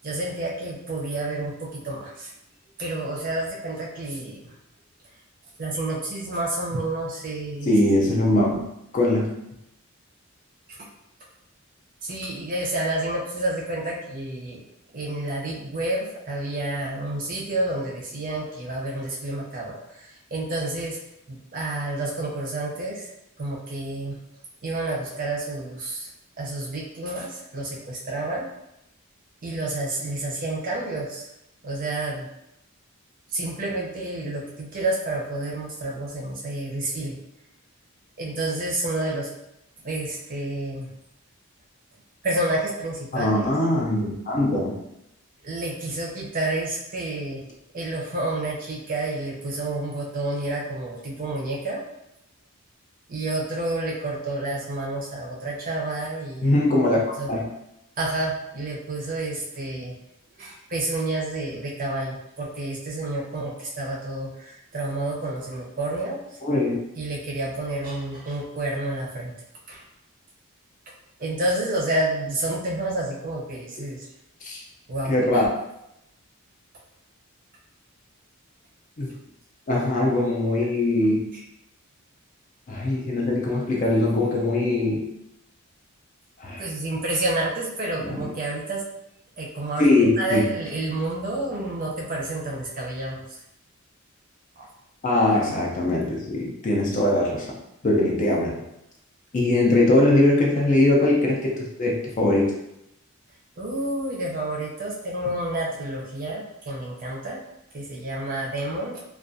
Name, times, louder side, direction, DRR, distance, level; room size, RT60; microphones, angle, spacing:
voice 1, 0.0-2.3 2.8-4.5 5.6-7.7 10.7-10.9 12.0-14.7 14.9-21.0 21.3-23.1 23.4-24.2 24.6-26.1 26.4-28.5 29.4-31.3 31.6-32.3 33.3-37.2 38.2-39.3 39.8-40.9 42.2-43.3 45.4-47.5 47.7-51.8 53.1-56.6 56.9-57.3 58.0-60.0 60.3-66.4 67.0-69.3 69.7-69.8 71.2-74.1 74.9-75.4 81.3-81.4 86.6-88.9 89.4-89.9 90.2-93.4 94.6-94.7 103.6-107.4 107.7-109.0, right 2 dB, 40° right, -3 dB, 0.5 m, -29 dB
voice 2, 7.7-8.6 8.9-9.3 43.1-44.8 56.4-57.0 57.3-57.5 66.4-66.8 74.4-74.6 75.1-75.5 79.0-79.1 79.7-81.3 82.7-85.0 86.4-86.6 88.0-88.3 89.8-90.5 95.0-98.6 99.3-102.5, left 1 dB, 35° left, -2 dB, 0.4 m, -21 dB
2.3 x 2.3 x 2.6 m, 0.84 s
head